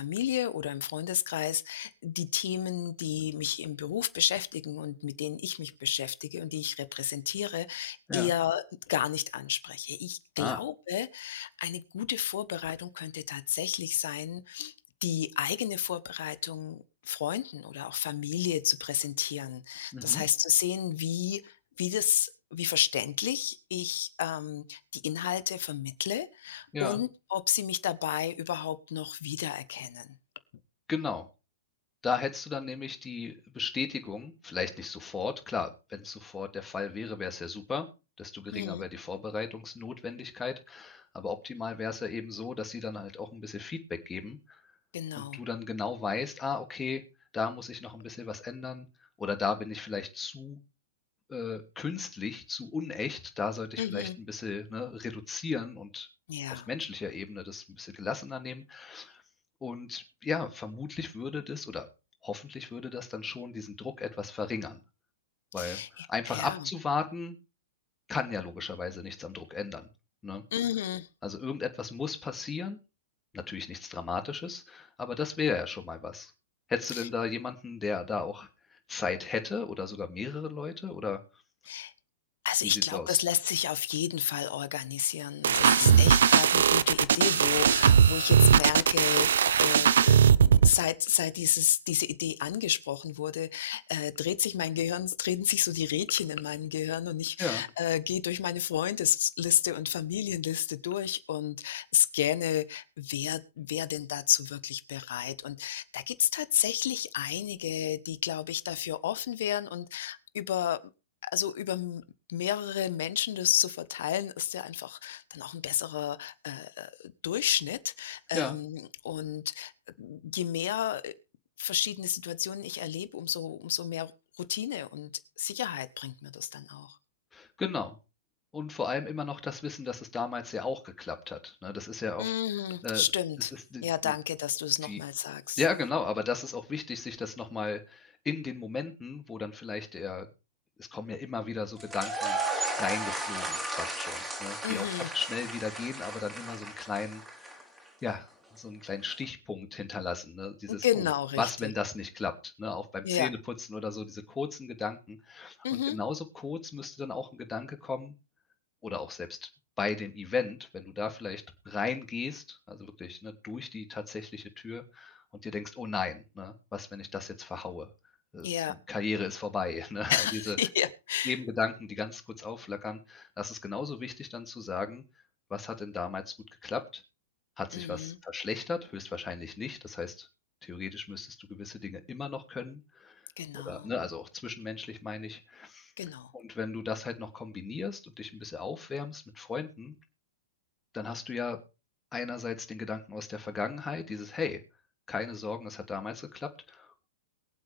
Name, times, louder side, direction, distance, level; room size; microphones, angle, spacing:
voice 1, 0.0-14.7 15.0-30.1 38.5-38.8 44.9-45.4 53.8-54.2 56.3-56.7 65.6-66.6 70.5-71.1 76.9-77.1 81.7-81.9 82.4-89.3 89.6-110.8 111.2-112.0 112.3-119.7 120.0-121.1 121.6-124.1 124.4-125.1 125.4-127.0 132.2-133.5 133.8-135.6 144.6-145.1 150.7-151.7 153.0-153.3 155.6-156.0 168.4-168.7 170.1-171.4 177.7-178.2 183.4-183.9 186.0-186.3, left 11 dB, 65° left, 1.3 m, -31 dB
voice 2, 19.9-20.2 26.7-27.0 30.9-31.3 32.0-37.9 38.2-44.7 45.2-47.0 47.3-48.9 49.2-50.6 51.3-56.1 56.5-59.2 59.6-61.9 62.2-64.8 65.5-67.4 68.1-69.9 70.2-70.4 71.2-72.8 73.3-76.3 76.7-81.4 82.6-83.2 85.8-86.1 97.4-97.6 118.3-118.6 127.3-128.0 128.5-132.3 132.8-133.0 133.4-134.1 134.9-135.0 135.6-140.3 140.8-147.7 148.0-151.1 151.4-153.4 153.7-155.6 155.9-158.1 158.8-159.5 159.8-167.9 168.3-170.6 171.2-175.0 175.5-176.4 176.6-177.0 177.6-180.3 180.6-183.2 183.5-185.9 186.3-189.9 190.9-191.6 192.1-194.6 195.1-197.1, left 5 dB, 15° left, 2.7 m, -36 dB
sound 1, 85.4-90.7, right 8 dB, 75° right, 0.7 m, -20 dB
sound 2, 141.8-147.8, right 2 dB, 10° right, 3.8 m, -35 dB
23.0 x 7.8 x 3.5 m
hypercardioid pair, 115°, 0 cm